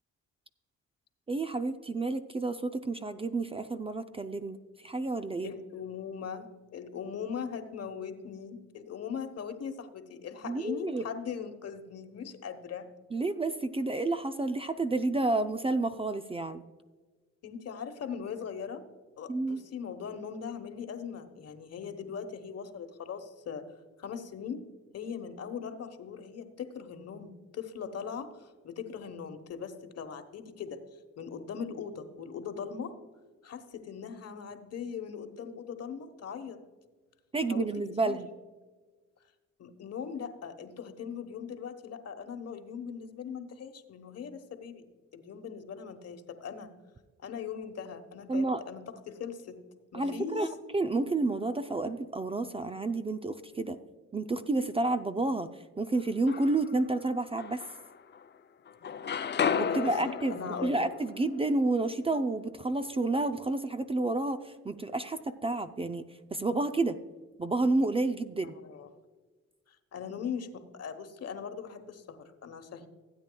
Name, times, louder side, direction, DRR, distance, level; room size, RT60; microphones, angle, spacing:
voice 1, 1.3-5.5 10.4-11.1 13.1-16.6 19.3-19.6 37.3-38.3 48.3-48.6 49.9-50.5 50.7-53.8 54.1-57.6 59.6-66.0 66.3-67.0 67.4-68.6, right 2 dB, 20° right, 9 dB, 0.5 m, -30 dB
voice 2, 5.4-12.9 17.4-18.8 19.2-23.6 24.0-24.6 24.9-30.8 31.2-32.9 33.4-36.6 37.5-37.7 38.0-38.2 39.6-44.9 45.1-46.7 47.2-49.6 49.9-50.5 58.8-60.7 68.4-68.9 69.7-72.9, left 7 dB, 55° left, 8 dB, 1.2 m, -40 dB
sound 1, 55.9-56.8 57.4-58.4 58.7-62.6, left 7 dB, 35° left, 0.6 m, -34 dB
16.0 x 8.8 x 2.3 m, 1.3 s
cardioid pair, 90°, 30 cm